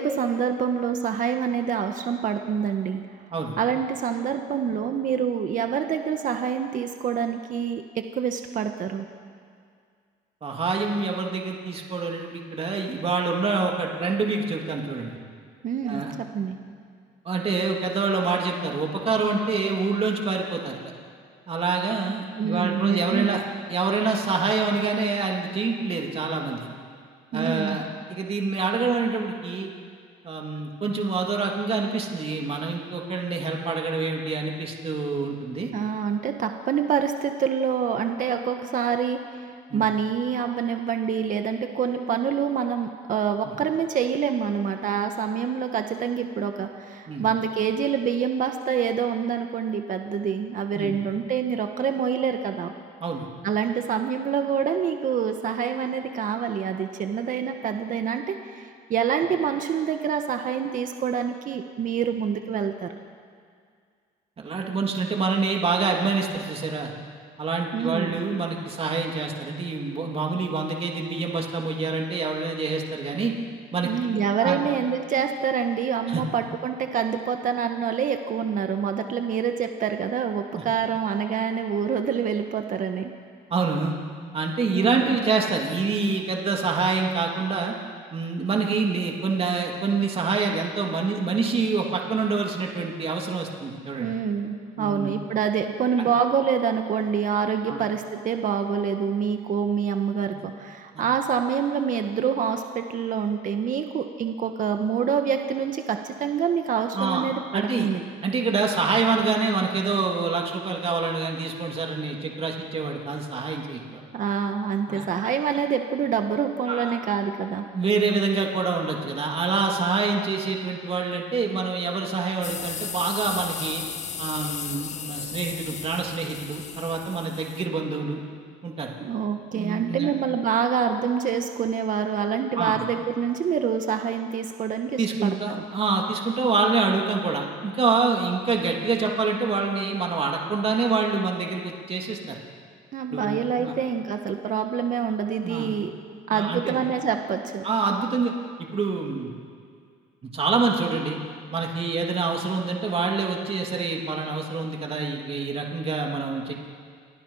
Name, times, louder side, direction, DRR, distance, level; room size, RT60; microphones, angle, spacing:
voice 1, 0.0-3.0 3.6-9.0 15.6-16.6 22.4-23.4 27.3-27.8 35.7-39.2 39.7-52.7 53.4-62.9 67.7-68.2 73.8-83.1 84.7-85.2 94.0-108.0 114.1-117.7 129.0-135.6 142.9-145.9 146.3-147.7, right 7 dB, 50° right, 5 dB, 1.6 m, -26 dB
voice 2, 10.4-15.2 15.8-16.1 17.2-20.8 21.5-23.4 23.7-26.7 27.3-27.8 28.1-29.7 30.2-35.7 39.7-39.8 47.1-47.3 50.7-50.9 53.0-53.3 64.4-66.9 67.4-73.3 73.7-74.7 76.1-76.2 80.5-80.6 83.5-83.9 84.3-87.7 88.1-94.1 94.8-95.1 96.0-96.1 97.7-97.8 100.3-100.4 100.9-101.1 106.9-107.3 107.5-107.9 108.2-114.0 114.9-115.6 116.7-117.0 117.7-123.8 124.2-128.2 128.6-128.9 129.5-130.1 132.6-132.8 135.0-142.4 143.1-143.7 145.4-145.7 146.3-146.8 147.6-148.3 148.6-149.3 150.3-151.2 151.5-156.5, right 4 dB, 35° right, 1 dB, 3.1 m, -26 dB
copy machine, 122.4-127.7, left 7 dB, 45° left, 1.4 m, -35 dB
29.0 x 24.5 x 5.8 m, 2.1 s
cardioid pair, 110°, 17 cm